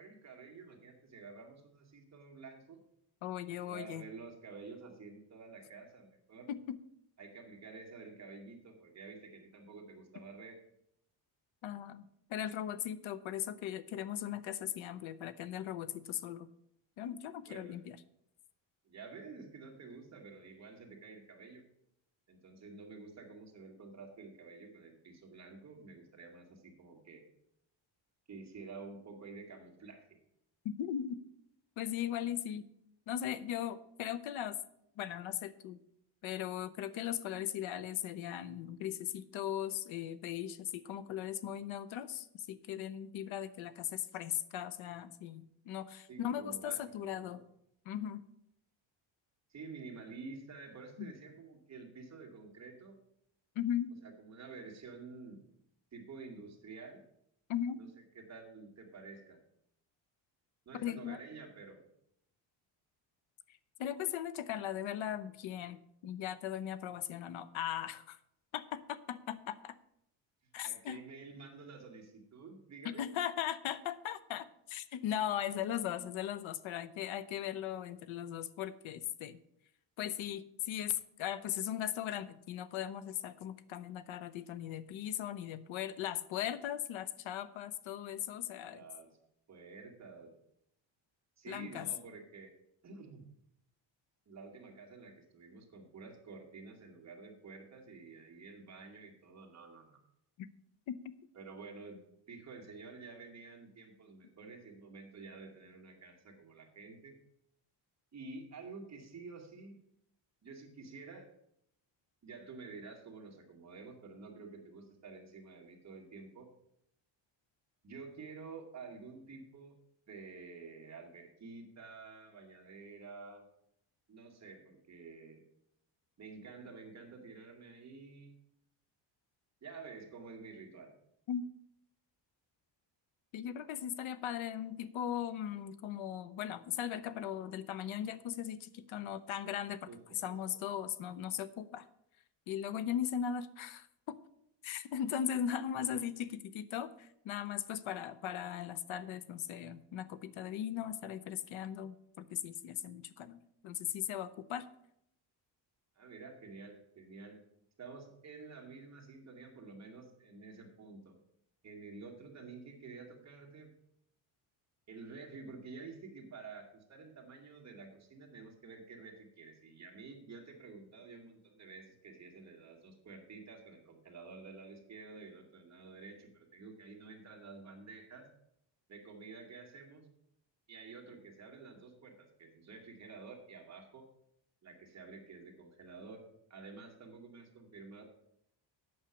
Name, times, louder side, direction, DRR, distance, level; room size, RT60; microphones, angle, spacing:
voice 1, 0.0-2.8 3.7-6.5 7.2-10.6 17.5-17.8 18.8-21.6 22.3-27.2 28.3-30.2 46.1-47.4 49.5-53.0 54.0-55.4 55.9-57.0 57.8-57.9 58.1-59.4 60.7-61.8 70.6-73.1 88.7-89.2 89.5-90.3 91.4-92.5 92.8-93.3 94.3-100.0 101.3-107.1 108.1-109.8 110.4-111.3 112.2-116.5 117.8-119.7 120.1-123.4 124.1-125.4 126.2-128.3 129.6-130.9 139.9-140.6 156.0-157.4 157.8-161.1 161.6-163.7 164.9-178.3 178.9-180.1 180.7-184.1 184.6-188.0, right 4 dB, 35° right, 1 dB, 2.1 m, -50 dB
voice 2, 3.2-4.0 6.5-6.8 11.6-12.0 12.3-16.5 17.0-18.0 30.6-31.2 31.8-32.6 33.1-34.6 35.0-35.8 36.2-47.4 47.9-48.2 51.0-51.1 53.6-53.9 57.5-57.8 60.7-61.2 63.8-68.2 68.5-69.7 70.5-71.0 72.8-79.4 80.0-88.8 91.5-91.9 100.4-100.5 100.9-101.0 131.3-131.5 133.3-139.8 140.2-141.8 142.5-144.2 144.6-151.9 152.3-154.7, left 10 dB, 75° left, 15 dB, 0.8 m, -38 dB
8.8 x 6.4 x 7.0 m, 0.75 s
cardioid pair, 155°, 48 cm